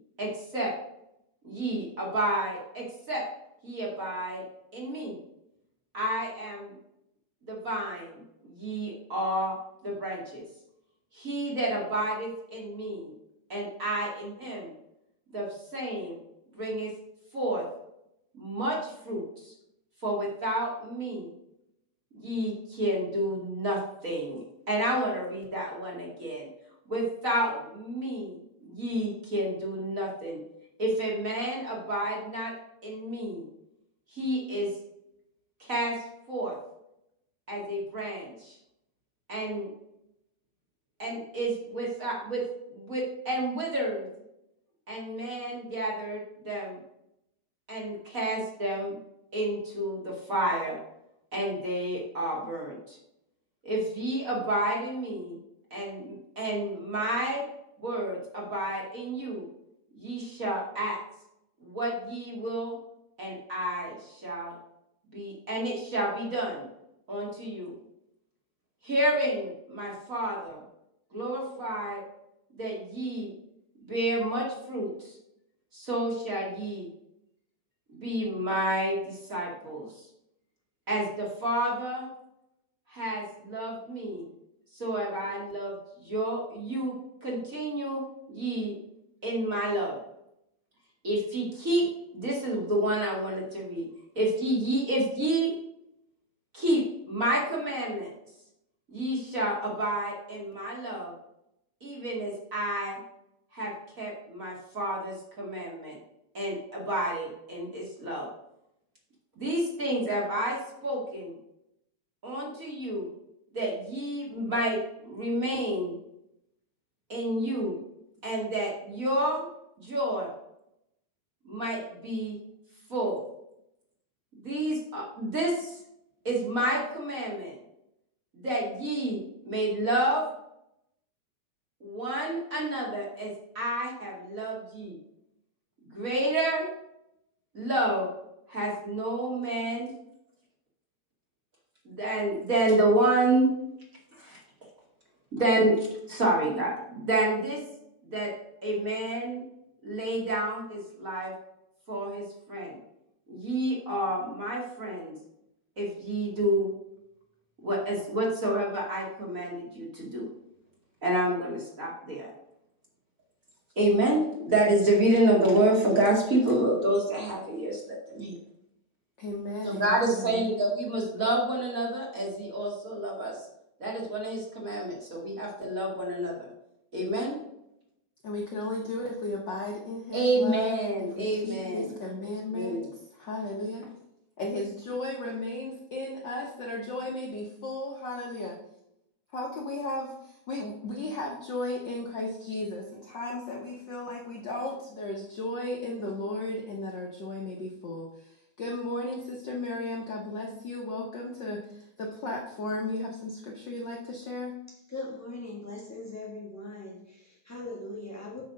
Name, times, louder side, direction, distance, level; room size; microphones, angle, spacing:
voice 1, 0.2-0.7 1.4-3.2 3.6-4.4 4.7-5.1 5.9-6.7 7.5-9.5 9.8-10.4 11.1-13.1 13.5-14.7 15.3-16.2 16.5-16.9 17.3-17.6 18.3-19.5 20.0-21.3 22.1-24.4 24.7-26.5 26.9-28.4 28.6-30.4 30.8-32.5 32.8-33.4 34.1-34.7 35.6-36.0 36.3-36.5 37.5-38.6 39.3-39.7 41.0-42.4 42.7-44.1 44.9-46.2 46.4-46.8 47.7-49.0 49.3-50.8 51.3-53.0 53.6-55.4 55.7-57.4 57.8-59.4 59.9-61.0 61.6-62.8 63.2-64.5 65.1-66.7 67.1-67.7 68.8-70.6 71.1-72.0 72.6-73.3 73.9-75.1 75.7-76.9 77.9-79.9 80.9-82.1 82.9-84.2 84.7-85.7 86.0-86.9 87.2-88.0 88.3-88.8 89.2-90.0 91.0-91.9 92.1-93.9 94.2-95.5 96.5-98.1 98.9-101.1 101.8-103.0 103.5-103.7 104.0-106.0 106.3-108.3 109.4-111.3 112.2-113.1 113.5-114.8 115.0-116.0 117.1-117.7 118.2-119.5 119.8-120.3 121.4-122.4 122.9-123.2 124.4-125.8 126.2-127.6 128.3-130.2 131.8-135.0 135.9-136.7 137.5-138.1 138.5-139.9 141.8-143.5 144.2-144.4 145.3-145.7 146.1-147.6 148.0-148.3 148.6-149.4 149.8-151.3 151.9-152.8 153.3-155.1 155.8-156.7 157.6-160.2 161.0-162.3 163.8-168.3 169.6-173.4 173.8-176.5 176.9-177.4 180.1-181.9 182.5-182.9, right 1 dB, 30° right, 2.4 m, -29 dB
voice 2, 169.2-170.6 178.2-182.8 183.2-183.9 184.4-188.6 189.3-198.1 198.6-204.5, left 2 dB, 60° left, 1.2 m, -35 dB
voice 3, 204.7-208.4, left 2 dB, 25° left, 0.3 m, -40 dB
6.6 x 6.2 x 5.3 m
omnidirectional pair, 3.4 m